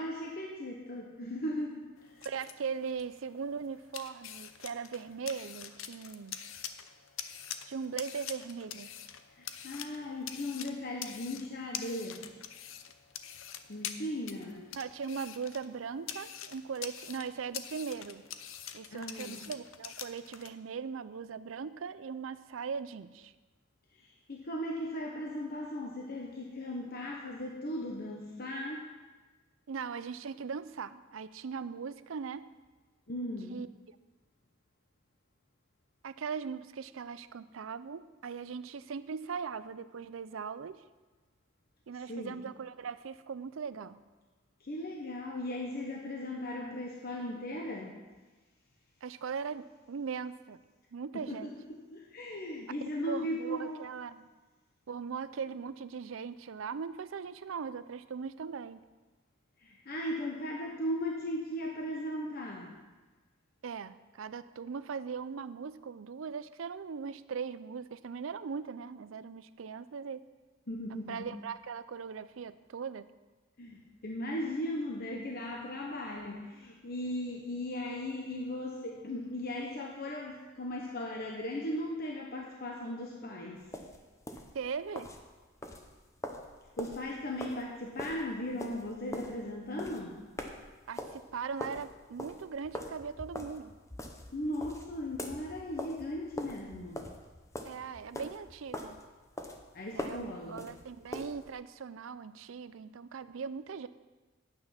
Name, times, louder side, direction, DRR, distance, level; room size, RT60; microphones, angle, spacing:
voice 1, 0.0-2.3 9.4-12.3 13.7-14.7 18.9-19.4 23.9-28.9 33.1-33.6 42.1-42.4 44.6-48.0 51.1-53.8 59.6-62.8 70.7-71.3 73.6-83.7 86.8-90.3 94.3-97.1 99.7-100.7, left 1 dB, 50° left, 0 dB, 1.0 m, -37 dB
sound 1, 2.0-20.5, left 9 dB, 80° left, 0.6 m, -45 dB
voice 2, 2.2-6.4 7.6-8.9 14.7-18.2 18.7-23.3 29.7-32.5 33.5-33.7 36.0-40.8 41.9-44.0 49.0-50.6 50.9-51.5 53.1-54.3 54.9-58.8 63.6-70.2 71.1-73.1 84.5-85.1 90.9-93.8 97.6-99.0 100.0-103.9, right 6 dB, 80° right, 14 dB, 0.5 m, -39 dB
sound 2, 83.6-101.5, left 1 dB, 15° left, 0.8 m, -44 dB
9.0 x 8.8 x 5.8 m, 1.3 s
head